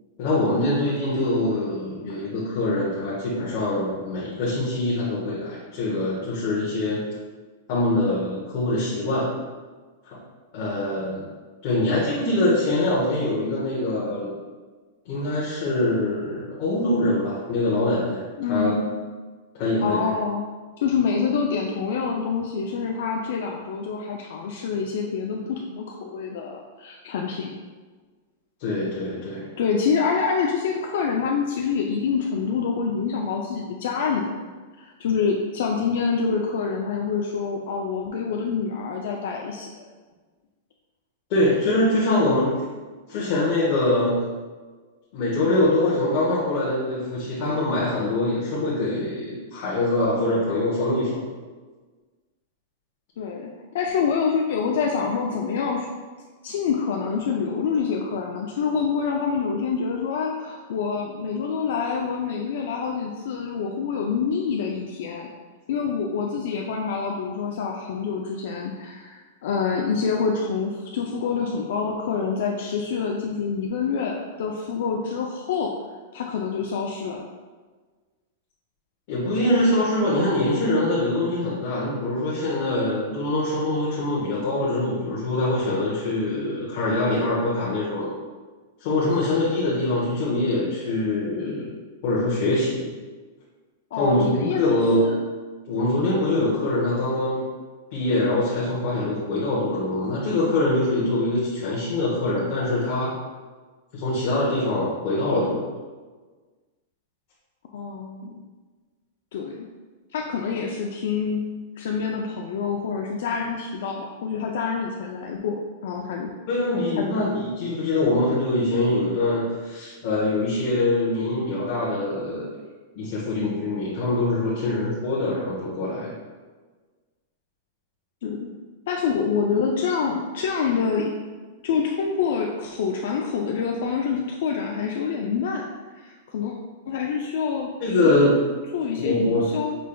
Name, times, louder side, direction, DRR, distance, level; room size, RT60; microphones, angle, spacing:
voice 1, 0.2-7.0 7.7-9.3 10.1-10.2 10.5-11.3 11.6-14.3 15.1-18.7 19.6-20.1 28.6-29.5 41.3-42.5 43.1-44.2 45.1-51.3 79.1-88.1 88.8-91.7 92.0-92.9 94.0-95.0 95.7-97.4 97.9-103.1 103.9-105.7 116.5-122.6 122.9-126.1 137.8-138.4 139.0-139.5, left 2 dB, 35° left, -7 dB, 0.8 m, -24 dB
voice 2, 18.4-18.9 19.8-20.5 20.8-27.6 29.6-34.4 34.8-39.9 53.2-53.5 53.7-55.9 56.4-65.3 65.7-75.7 76.1-77.2 93.9-95.2 107.7-108.3 109.3-109.6 110.1-111.4 111.8-116.3 117.0-117.1 128.2-128.5 128.9-131.1 131.6-135.6 135.9-136.5 136.9-137.7 138.0-138.4 138.7-139.8, left 5 dB, 60° left, 0 dB, 0.3 m, -26 dB
5.2 x 3.2 x 2.2 m, 1.4 s
supercardioid pair, 175°, 0 cm